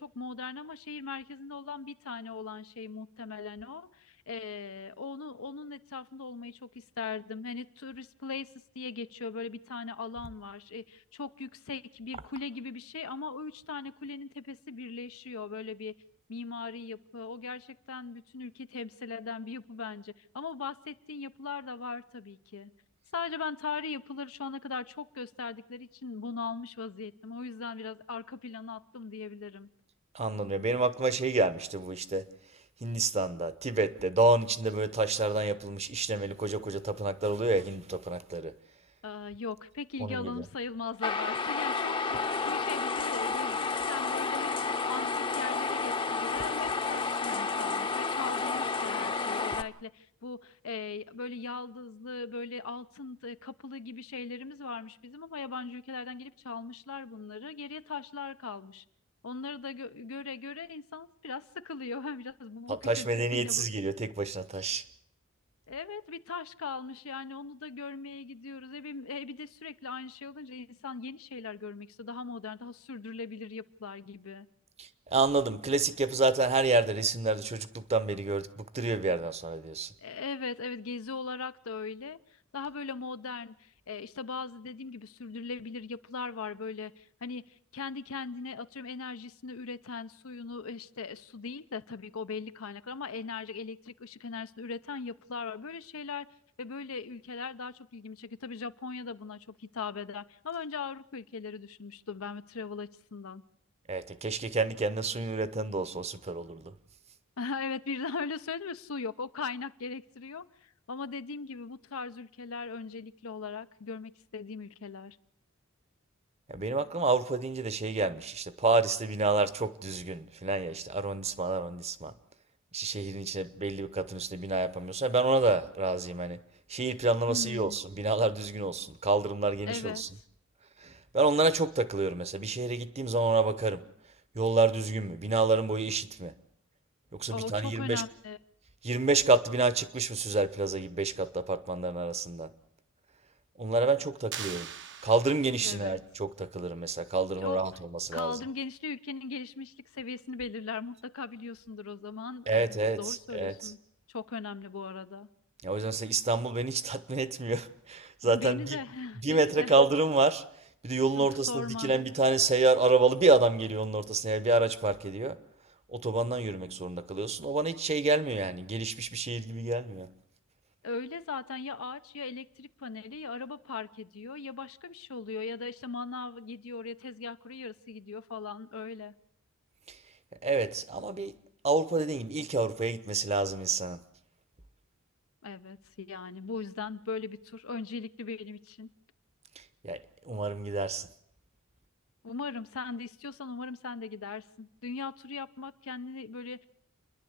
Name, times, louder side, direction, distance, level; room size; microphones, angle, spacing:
voice 1, 0.0-8.5 8.7-15.9 16.3-22.7 23.1-29.7 39.0-58.8 59.2-63.1 63.3-63.6 65.7-74.5 80.0-82.2 82.5-87.5 87.7-96.3 96.6-103.4 107.4-115.2 127.3-127.8 129.7-130.0 137.3-138.4 145.6-146.0 147.4-147.7 148.1-153.8 154.1-155.3 158.2-159.7 161.2-161.9 170.8-179.1 185.4-188.9 192.2-196.7, left 5 dB, 85° left, 0.7 m, -39 dB
voice 2, 30.1-32.3 32.8-38.5 40.0-40.4 62.7-64.8 74.8-79.9 103.9-106.7 116.5-122.1 122.7-126.4 126.7-130.1 130.8-133.8 134.3-136.3 137.1-138.0 138.8-142.5 143.6-144.7 145.0-148.3 152.5-153.7 155.6-158.8 159.2-160.4 160.8-165.4 165.9-170.1 179.9-180.0 180.4-181.4 181.6-184.0 189.6-191.1, right 3 dB, 30° right, 0.9 m, -28 dB
sound 1, 41.0-49.6, left 4 dB, 25° left, 0.7 m, -31 dB
sound 2, 144.3-145.8, right 8 dB, 60° right, 1.0 m, -41 dB
29.5 x 11.0 x 8.0 m
head